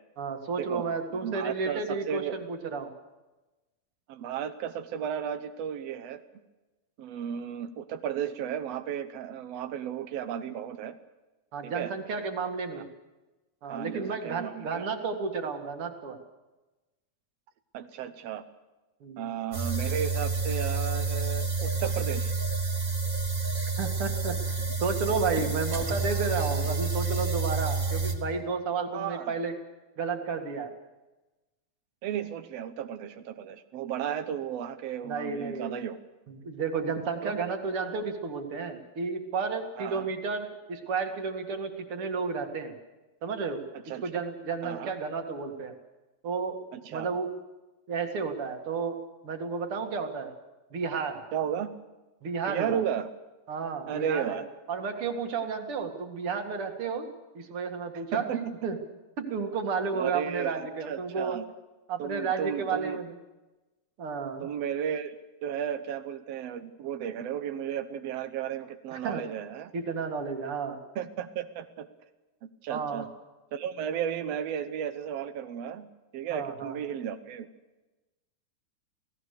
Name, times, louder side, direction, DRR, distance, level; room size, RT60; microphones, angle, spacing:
voice 1, 0.2-2.9 11.5-12.9 13.6-16.2 19.0-19.2 23.8-29.6 30.0-30.7 35.0-35.8 36.3-42.7 43.2-43.6 44.0-45.7 46.2-46.6 46.9-47.3 47.9-49.0 49.2-50.4 50.7-51.2 52.2-52.8 53.5-57.1 57.3-58.8 59.2-61.4 61.9-63.1 64.0-64.5 68.9-69.2 69.7-70.8 72.7-73.0 76.3-76.8, right 5 dB, 45° right, 5 dB, 2.5 m, -32 dB
voice 2, 1.1-2.3 4.1-6.2 7.0-11.0 11.6-11.9 12.8-12.9 13.7-14.9 17.7-18.4 19.2-22.3 28.9-29.4 32.0-36.0 37.2-37.4 39.8-40.1 43.8-44.0 44.6-44.9 46.7-47.1 51.3-51.7 52.5-53.1 53.9-54.4 58.1-58.4 59.9-61.4 62.0-63.0 64.4-65.1 65.4-69.7 70.9-71.9 72.6-73.1 73.5-75.9 76.1-77.5, right 8 dB, 85° right, 9 dB, 1.4 m, -34 dB
sound 1, 19.5-28.1, right 4 dB, 25° right, 1.7 m, -29 dB
28.5 x 17.5 x 6.7 m, 1.1 s
omnidirectional pair, 4.2 m